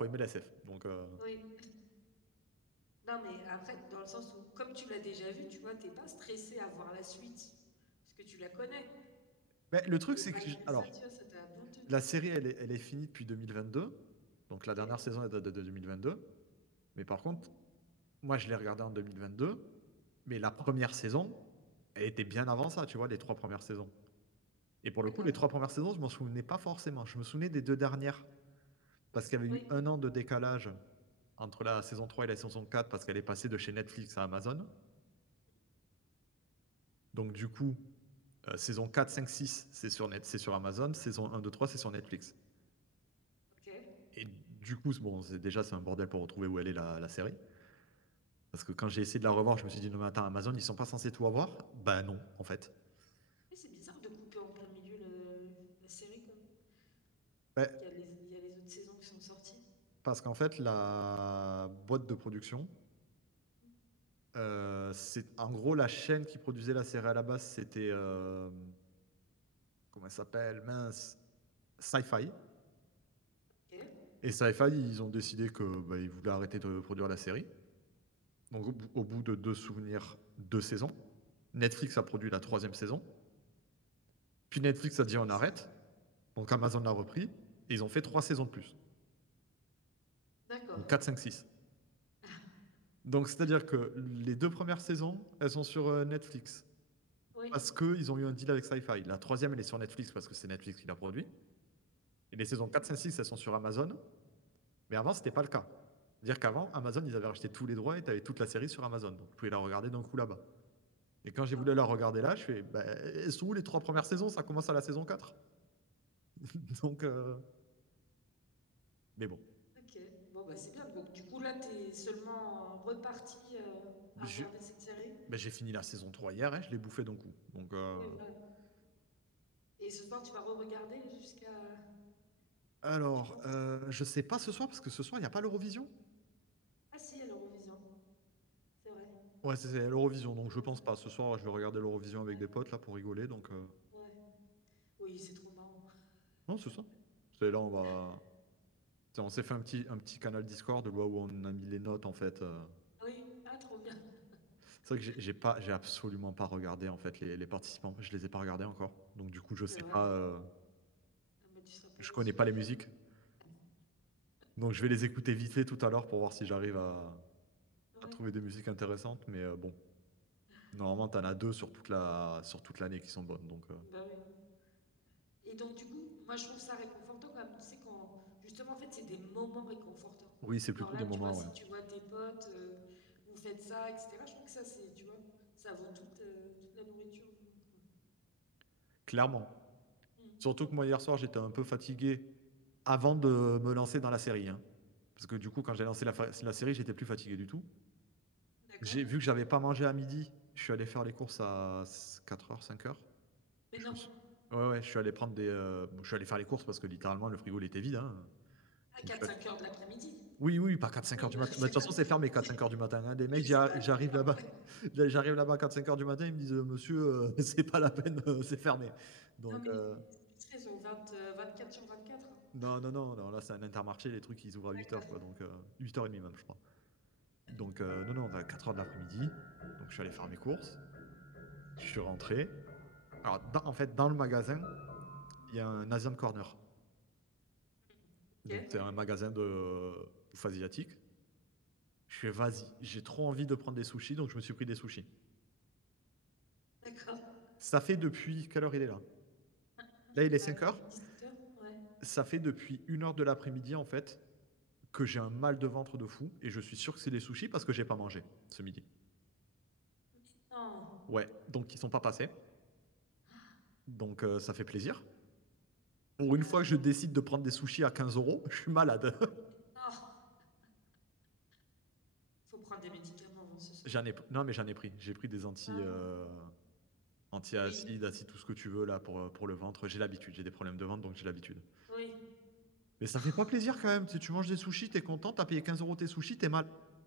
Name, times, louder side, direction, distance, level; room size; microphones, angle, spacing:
voice 1, 0.0-1.2 9.7-10.8 11.9-13.9 14.5-16.2 17.0-17.4 18.2-19.6 20.3-21.3 22.0-23.9 24.8-28.2 29.1-30.8 31.4-34.7 37.1-37.8 38.4-42.3 44.2-47.4 48.5-52.6 57.6-57.8 60.0-62.7 64.3-68.8 70.0-71.1 71.8-72.3 74.2-77.5 78.5-80.9 81.5-83.0 84.5-85.7 86.4-87.3 87.7-88.7 90.9-91.4 93.0-96.6 97.5-101.3 102.3-104.0 104.9-105.7 106.2-110.4 111.2-115.3 116.4-117.4 119.2-119.4 124.2-124.5 125.3-128.1 132.8-135.9 139.4-143.7 146.5-146.9 147.4-148.2 149.1-152.7 154.7-160.5 162.0-162.9 164.6-167.2 168.2-169.7 170.7-173.9 180.4-181.5 189.1-189.5 190.4-192.2 192.9-194.6 195.2-197.6 198.8-200.3 200.6-203.0 204.5-208.3 210.4-214.4 214.7-220.0 222.5-226.4 227.5-229.3 229.8-230.7 231.8-232.5 233.2-234.7 235.5-236.5 238.4-240.1 240.3-240.9 242.1-245.0 247.6-249.0 250.1-250.7 252.0-254.1 254.9-258.2 258.5-258.8 261.1-262.3 263.9-265.0 266.2-269.3 273.8-276.5 277.3-281.6 283.0-286.6, right 4 dB, 85° right, 0.8 m, -36 dB
voice 2, 1.2-1.7 3.0-7.5 8.2-8.9 10.1-12.0 14.8-14.9 17.3-17.5 25.0-25.3 29.5-29.6 43.6-43.9 53.5-56.4 57.8-59.6 73.7-73.9 85.4-85.5 90.4-90.9 92.2-92.5 93.4-93.5 97.3-97.5 102.6-102.8 111.5-111.6 119.8-123.9 124.2-125.1 127.9-128.3 129.8-131.8 133.3-133.4 136.9-137.8 138.8-139.1 140.5-140.9 142.3-142.4 143.9-144.2 145.0-146.0 147.8-147.9 153.0-154.0 159.7-160.0 161.4-162.3 163.4-163.5 167.9-168.2 170.5-170.8 173.8-174.3 175.4-178.1 178.4-180.3 180.8-185.2 185.6-187.8 190.2-190.3 198.7-199.0 203.7-204.1 208.9-210.2 211.2-211.9 212.3-212.5 213.3-213.8 214.1-214.2 219.4-219.8 220.4-222.7 224.7-225.1 227.5-227.6 230.0-230.3 235.4-235.5 238.0-238.1 238.5-238.7 242.5-242.6 246.8-247.2 250.1-251.8 260.5-260.9 263.3-263.6 266.3-266.7 269.8-270.1 272.5-274.0 275.7-276.0 277.6-277.9 281.9-282.2 283.1-283.4, left 2 dB, 70° left, 4.5 m, -47 dB
sound 1, 227.5-235.6, left 1 dB, 50° left, 5.1 m, -52 dB
27.5 x 27.0 x 7.6 m
head